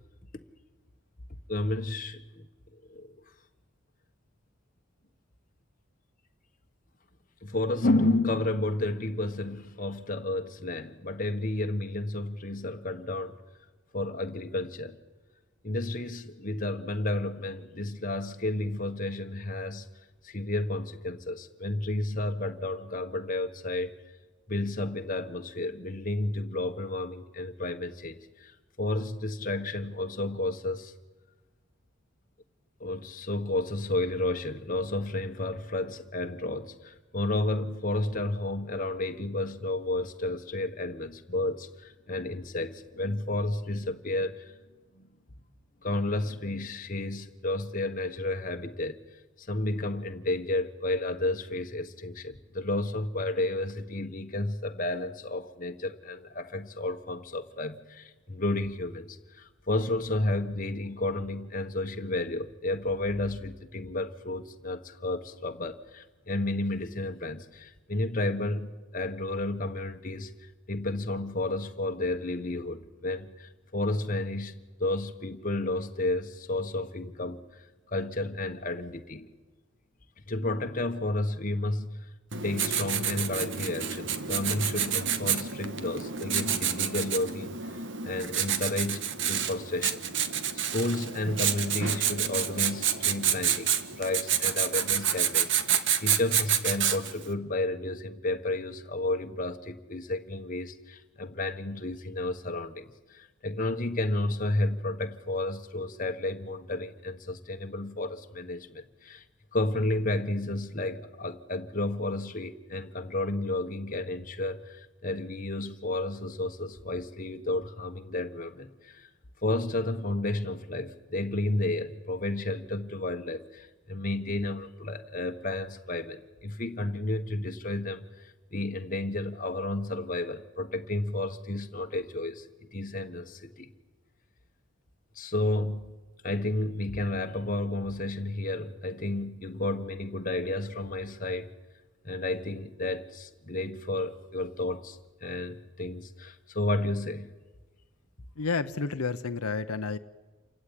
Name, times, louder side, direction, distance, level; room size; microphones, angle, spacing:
voice 1, 1.5-2.5 2.9-3.1 7.4-13.4 13.9-15.0 15.6-19.9 20.2-23.9 24.5-30.9 32.8-44.5 45.0-45.1 45.8-49.0 49.4-70.3 70.7-79.3 80.3-82.1 82.4-87.5 88.0-109.2 109.5-119.1 119.4-133.7 135.1-135.9 136.2-141.5 142.0-147.3, left 2 dB, 40° left, 1.3 m, -32 dB
Writing, 82.3-97.3, right 8 dB, 55° right, 1.4 m, -29 dB
voice 2, 148.4-150.0, left 4 dB, 85° left, 0.7 m, -30 dB
28.0 x 16.0 x 9.9 m
head